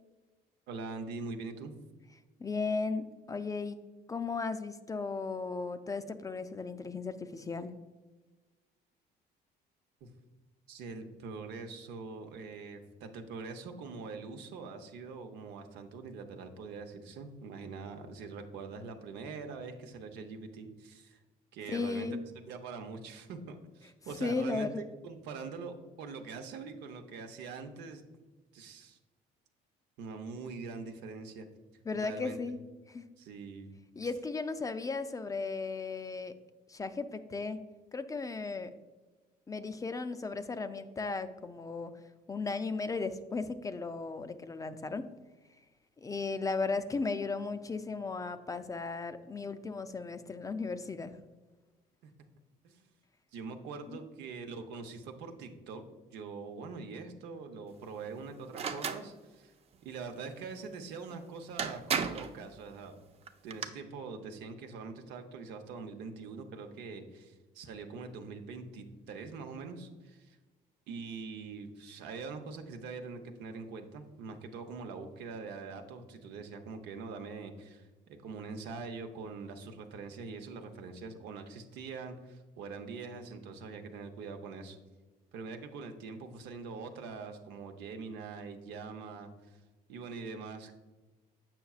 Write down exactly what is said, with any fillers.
Hola Andy, muy bien, ¿y tú? Bien, oye, ¿y cómo has visto todo este progreso de la inteligencia artificial? Sí, el progreso, eh, tanto el progreso como el uso ha sido como bastante unilateral, podría decirse. Imagina, si recuerdas la primera vez que salió ChatGPT, que realmente no Sí, servía para mucho. O sea, sí, la realmente verdad. comparándolo con lo que hace ahora y con lo que hacía antes, es una muy gran diferencia, ¿Verdad que realmente. sí? Sí. Y es que yo no sabía sobre ChatGPT. Creo que me, me dijeron sobre esa herramienta como un año y medio después de que lo, de que lo lanzaron. Y la verdad es que me ayudó muchísimo a pasar mi último semestre en la universidad. Yo me acuerdo que lo conocí fue por TikTok. Yo, bueno, y esto, lo probé una que otras cosas. Y la verdad es que a veces decía unas cosas como locas. O sea, en ese tiempo decían que solamente estaba actualizado hasta dos mil veintiuno. Creo que salió como en el dos mil veintitrés más o menos. Y pues, había unas cosas que sí te había tener que tener en cuenta. Más que todo como la búsqueda de datos. Si tú te decías como que no, dame eh, como un ensayo con las sus referencias y eso, las referencias o no existían o eran viejas, entonces había que tener cuidado con eso. Pero mira que con el tiempo fue saliendo otras como Gemini, Llama y bueno y demás.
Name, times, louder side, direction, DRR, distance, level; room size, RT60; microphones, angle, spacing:
voice 1, 0.7-1.7 10.0-10.1 10.7-21.2 21.5-22.2 22.5-24.7 25.0-28.0 28.5-29.0 30.0-31.5 32.0-32.4 33.2-33.8 52.0-52.1 52.6-52.9 53.3-55.8 56.1-59.5 59.8-63.0 63.4-70.4 70.9-84.8 85.3-89.6 89.9-90.7, right 4 dB, 80° right, 6 dB, 0.7 m, -43 dB
voice 2, 2.4-3.8 4.1-7.8 21.7-22.2 24.2-24.8 31.9-32.6 32.9-33.0 34.0-36.3 36.7-37.6 37.9-38.7 39.5-41.9 42.3-45.0 46.0-51.2 53.9-54.0, left 4 dB, 20° left, 10 dB, 0.3 m, -35 dB
sound 1, 58.5-59.0 61.1-61.2 61.6-62.3 63.3-63.7, right 6 dB, 35° right, 0.5 m, -33 dB
7.9 x 5.7 x 2.4 m, 1.2 s
cardioid pair, 110°, 17 cm